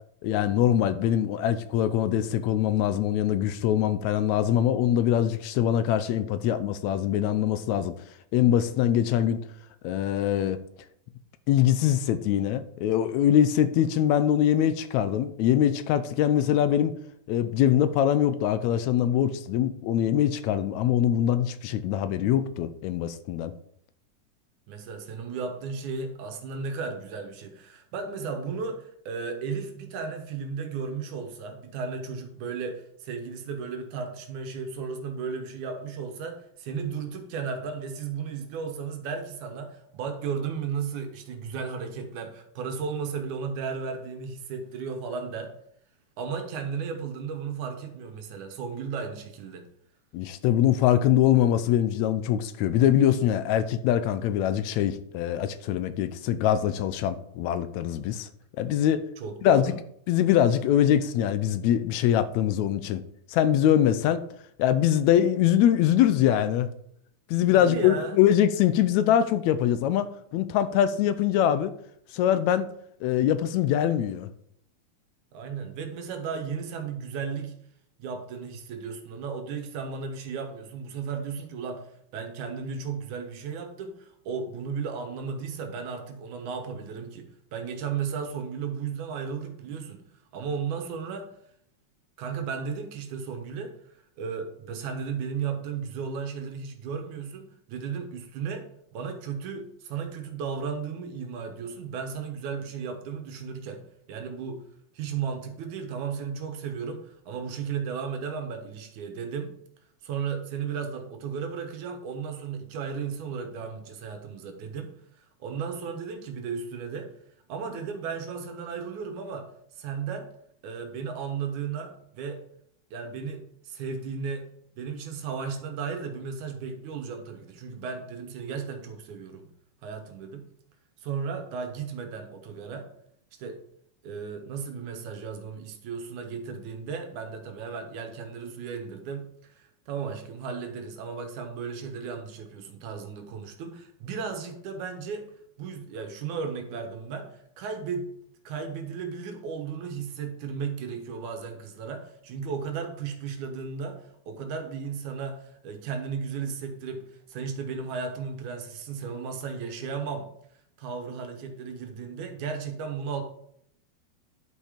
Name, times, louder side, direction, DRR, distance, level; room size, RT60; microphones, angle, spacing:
voice 1, 0.2-8.0 8.3-9.4 9.8-10.6 11.5-17.0 17.3-23.5 50.1-58.3 58.6-59.1 59.4-59.8 60.1-63.0 63.3-64.2 64.6-66.7 67.3-71.7 72.1-72.7 73.0-74.3, left 10 dB, 80° left, 12 dB, 1.8 m, -23 dB
voice 2, 24.7-45.5 46.2-49.6 59.2-59.7 67.5-68.2 75.3-77.5 78.0-81.9 82.1-90.0 90.3-91.3 92.2-93.7 94.2-98.7 98.9-103.8 104.1-104.6 105.0-109.5 110.0-114.9 115.4-117.1 117.5-119.5 119.8-120.3 120.6-122.4 122.9-124.4 124.8-129.5 129.8-130.4 131.0-132.9 133.4-133.6 134.0-145.3 145.6-147.3 147.6-148.1 148.4-160.3 160.8-163.2, right 6 dB, 85° right, 5 dB, 2.7 m, -35 dB
10.5 x 5.5 x 5.0 m, 0.70 s
omnidirectional pair, 3.4 m